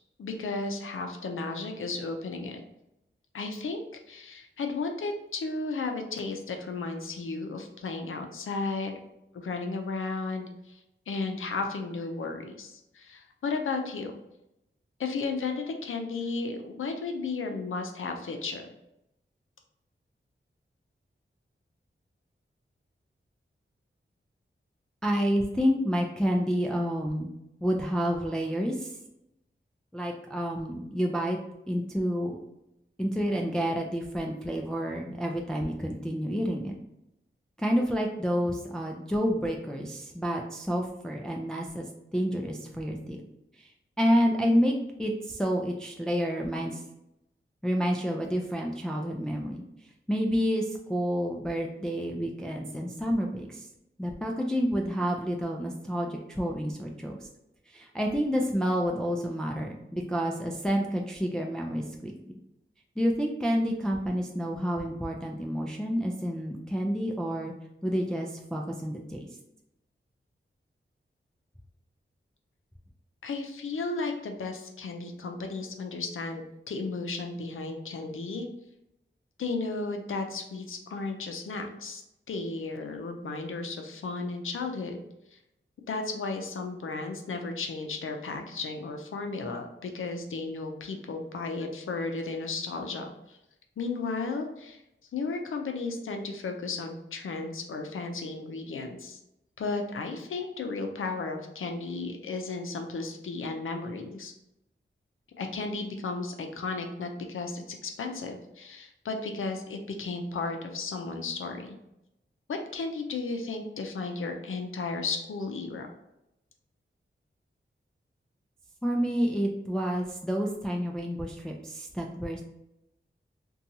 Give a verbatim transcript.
because half the magic is opening it. I think I'd want it to have a taste that reminds you of playing outside, running around, and having no worries. What about you? If you invented a candy, what would be your must have feature? I think my candy um would have layers. Like um you bite into into it and get a different flavor every time you continue eating it. Kind of like those uh, jaw breakers, but softer and not as dangerous for your teeth. And I make it so each layer reminds reminds you of a different childhood memory. Maybe school, birthday, weekends, and summer breaks. The packaging would have little nostalgic drawings or jokes. I think the smell would also matter because a scent can trigger memories quickly. Do you think candy companies know how important emotion is in candy, or do they just focus on the taste? I feel like the best candy companies understand the emotion behind candy. They know that sweets aren't just snacks, they're reminders of fun and childhood. That's why some brands never change their packaging or formula because they know people buy it for the nostalgia. Meanwhile, newer companies tend to focus on trends or fancy ingredients. But I think the real power of candy is in simplicity and memories. A candy becomes iconic not because it's expensive, but because it became part of someone's story. What candy do you think defined your entire school era? For me, it was those tiny rainbow strips that were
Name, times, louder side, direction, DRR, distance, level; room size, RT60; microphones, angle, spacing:
voice 1, 0.2-2.6 3.3-3.8 4.1-9.0 9.3-14.1 15.0-18.7 73.2-78.4 79.4-85.0 85.3-85.4 85.9-93.4 93.8-94.8 95.1-99.2 99.6-104.3 105.4-111.8 112.5-115.9, left 3 dB, 80° left, 4 dB, 0.5 m, -34 dB
voice 2, 25.0-27.3 27.6-29.0 29.9-31.4 31.7-32.3 33.0-36.8 37.6-41.9 42.1-43.2 43.6-43.7 44.0-46.8 47.6-49.6 50.1-53.7 54.0-57.3 57.7-62.1 63.0-67.5 67.8-69.3 118.8-122.4, equal, 5° left, 0 dB, 0.3 m, -29 dB
2.7 x 2.3 x 2.6 m, 0.86 s
wide cardioid pair, 60°, 21 cm